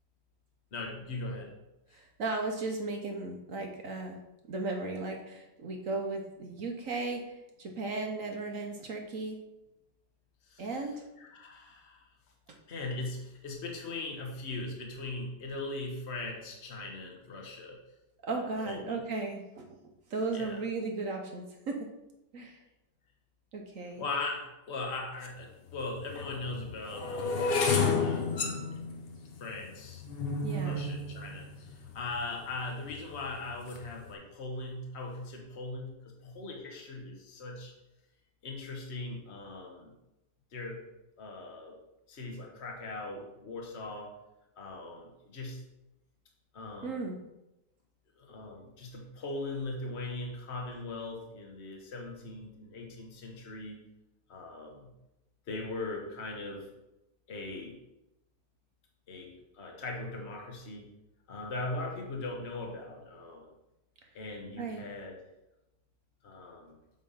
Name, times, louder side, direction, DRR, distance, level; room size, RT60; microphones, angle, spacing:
voice 1, 0.7-1.5 1.9-2.0 10.5-10.7 11.2-12.0 12.7-17.8 18.6-19.0 20.3-20.6 24.0-28.3 29.4-30.0 30.6-37.7 38.4-39.9 40.5-40.8 41.2-41.7 42.1-44.1 44.6-45.6 46.5-46.9 48.2-53.8 54.3-54.9 55.5-56.7 57.3-57.8 59.1-60.8 61.3-63.5 64.1-65.1 66.2-66.7, left 2 dB, 40° left, 0 dB, 1.4 m, -40 dB
voice 2, 1.9-4.2 4.5-9.4 10.6-11.0 12.5-12.6 18.2-21.9 22.3-22.6 23.5-24.0 30.4-30.8 46.8-47.2 64.6-64.8, right 3 dB, 55° right, 2 dB, 1.1 m, -36 dB
sound 1, 25.2-25.3 26.1-32.2 32.9-33.3 33.5-33.9, left 4 dB, 55° left, 0.6 m, -31 dB
7.6 x 3.6 x 5.6 m, 0.93 s
omnidirectional pair, 2.0 m